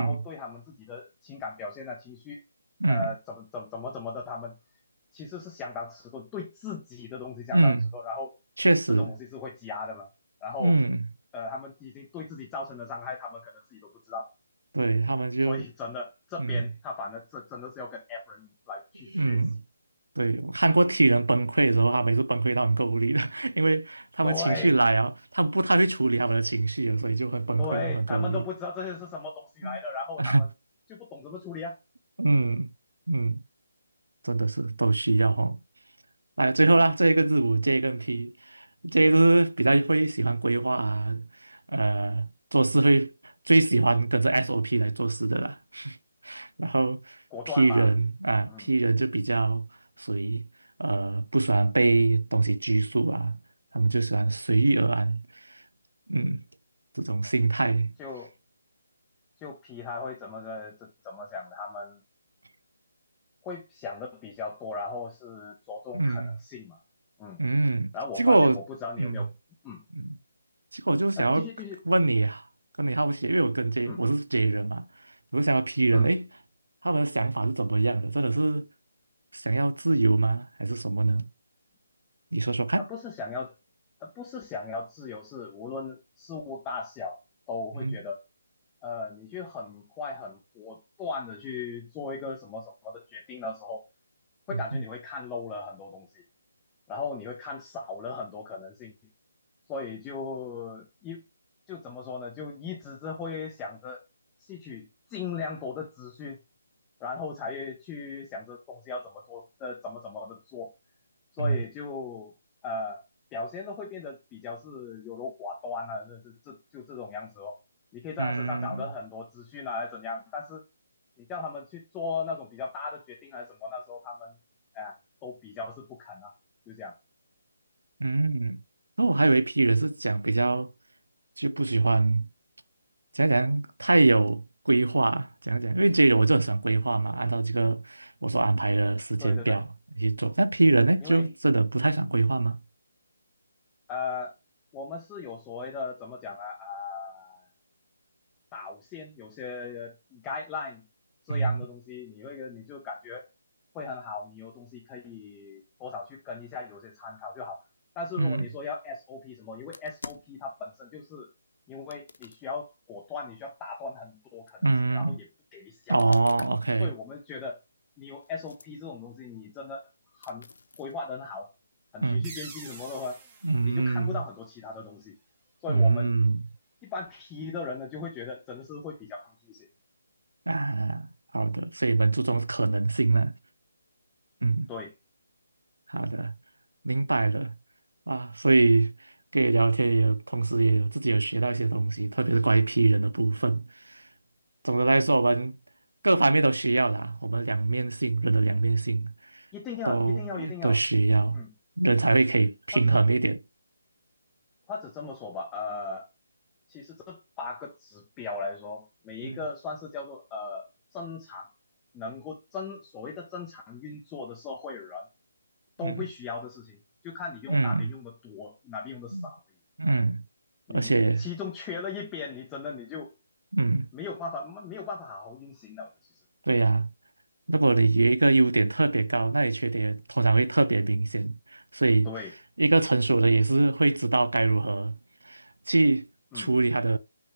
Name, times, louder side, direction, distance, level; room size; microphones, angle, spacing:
voice 1, 0.0-2.4 2.9-4.5 5.1-8.4 9.0-10.1 10.4-10.8 11.3-14.3 15.4-19.4 24.2-24.7 27.6-30.3 30.9-31.8 32.3-32.4 36.7-36.8 47.3-47.9 48.5-48.7 58.0-58.3 59.4-62.0 63.4-66.8 67.2-67.4 67.9-69.3 69.6-69.8 71.2-71.8 73.9-74.0 75.9-76.1 82.8-83.5 84.0-87.2 87.5-88.2 88.8-93.9 94.5-96.2 96.9-98.9 99.7-101.2 101.7-104.0 104.4-106.4 107.0-110.7 111.3-112.3 112.6-113.0 113.3-117.6 117.9-120.6 121.2-124.3 124.7-126.3 126.7-126.9 139.2-139.6 141.0-141.2 143.9-144.3 144.7-147.4 148.5-150.8 151.2-153.3 153.7-157.6 158.0-161.3 161.7-166.0 166.8-167.6 168.0-169.8 170.1-170.5 170.8-171.5 171.9-173.2 173.6-175.2 175.6-176.1 176.8-179.7 184.7-184.9 199.5-200.8 201.3-201.5 202.7-203.0 204.7-206.1 206.7-211.5 211.9-215.1 215.8-216.8 217.0-219.4 220.7-223.1 223.9-225.9 232.0-232.3 236.3-236.5, left 4 dB, 15° left, 0.8 m, -38 dB
voice 2, 7.5-7.9 8.6-9.1 10.6-11.0 14.7-15.6 16.4-16.7 19.1-19.6 20.2-28.4 29.6-29.8 30.2-30.4 32.2-32.7 33.1-33.4 34.2-35.6 36.4-43.1 43.5-46.0 46.2-47.2 47.6-49.7 50.0-50.5 50.8-53.4 53.7-55.3 56.1-56.4 56.9-57.9 65.9-66.4 67.4-67.9 68.2-68.6 69.0-69.3 69.9-70.2 70.7-71.5 71.8-72.4 72.8-74.9 75.3-76.3 76.8-78.7 79.3-81.3 82.3-82.8 87.8-88.0 94.5-94.8 111.4-111.6 118.2-118.8 128.0-128.6 129.0-130.7 131.4-132.3 133.1-139.7 140.0-142.6 151.3-151.6 158.2-158.5 164.6-165.2 165.9-166.9 172.0-172.3 173.4-174.2 175.7-176.4 180.5-181.1 181.3-183.3 184.4-184.7 185.9-186.3 186.8-187.5 188.1-188.9 189.3-194.0 194.6-195.6 196.0-199.4 199.9-201.4 201.8-203.4 209.2-209.4 215.8-216.0 217.5-217.9 219.1-219.3 219.8-220.2 220.7-221.3 223.5-223.9 226.5-226.9 227.5-232.1 232.6-235.0 235.2-236.1 236.3-237.0, right 2 dB, 80° right, 0.5 m, -24 dB
sound 1, 159.6-160.4 161.9-162.5 163.5-163.6 164.5-164.6 166.0-166.9 167.7-167.8 168.2-168.7 169.2-169.3 169.7-169.8 170.2-171.0 171.7-173.2, left 4 dB, 60° left, 0.5 m, -46 dB
sound 2, 172.2-174.8, right 4 dB, 20° right, 1.1 m, -47 dB
5.9 x 2.8 x 3.2 m
figure-of-eight pair, 150°, 0 cm